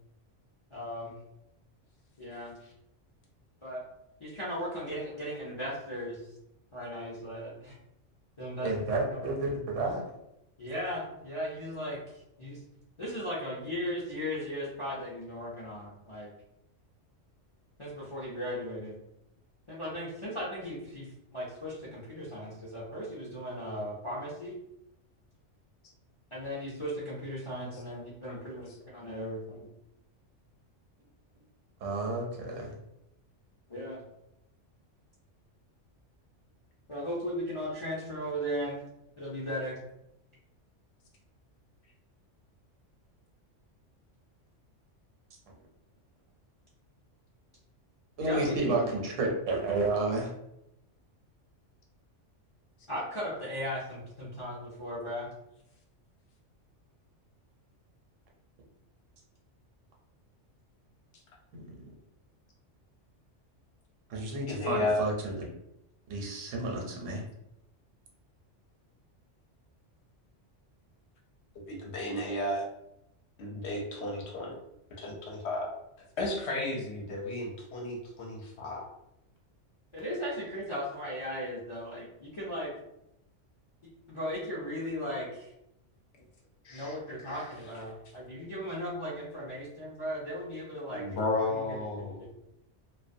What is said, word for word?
Um, yeah, but he's trying to work on getting getting investors right now. He's like, investors for that. Yeah, yeah, he's like, he's. This is like a years, years, years project he's been working on, like since before he graduated. Since I think, since I think he he like switched to computer science, because at first he was doing uh, pharmacy, and then he switched to computer science, and then he's been pretty much working on everything. Okay. Yeah. Well, hopefully we can all transfer over there and it'll be better. What do you think about control A I? I've cut up the A I some, some times before, bro. I just need to yeah. find a photo that is similar to me. We'll be debating A I in day twenty twenty or twenty twenty-five. That's crazy that we in twenty twenty-five. It is actually crazy how smart A I is, though. Like, you could, like, bro, it could really, like, know what you're talking about. Like, if you give them enough, like, information, bro, they will be able to, like, bro.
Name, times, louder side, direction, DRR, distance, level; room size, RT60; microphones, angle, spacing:
voice 1, 0.7-1.2 2.2-2.6 3.6-3.8 4.2-6.2 6.7-7.8 8.4-9.2 10.6-12.6 13.0-16.3 17.8-18.9 19.7-24.6 26.3-29.6 33.7-34.0 36.9-38.8 39.2-39.8 48.2-48.8 52.9-55.3 79.9-82.7 83.8-85.5 86.7-91.0 91.4-92.3, equal, 45° left, -7 dB, 0.4 m, -37 dB
voice 2, 8.6-10.0 31.8-32.7 48.2-50.3 61.5-61.6 64.1-65.3 66.1-67.2, right 2 dB, 80° right, 0 dB, 1.0 m, -31 dB
voice 3, 64.5-65.0 71.7-72.6 73.4-74.5 75.0-75.7 76.2-78.8 86.6-86.9 87.2-87.4 90.9-92.2, left 2 dB, 65° left, -1 dB, 0.8 m, -33 dB
2.3 x 2.2 x 2.5 m, 0.83 s
omnidirectional pair, 1.3 m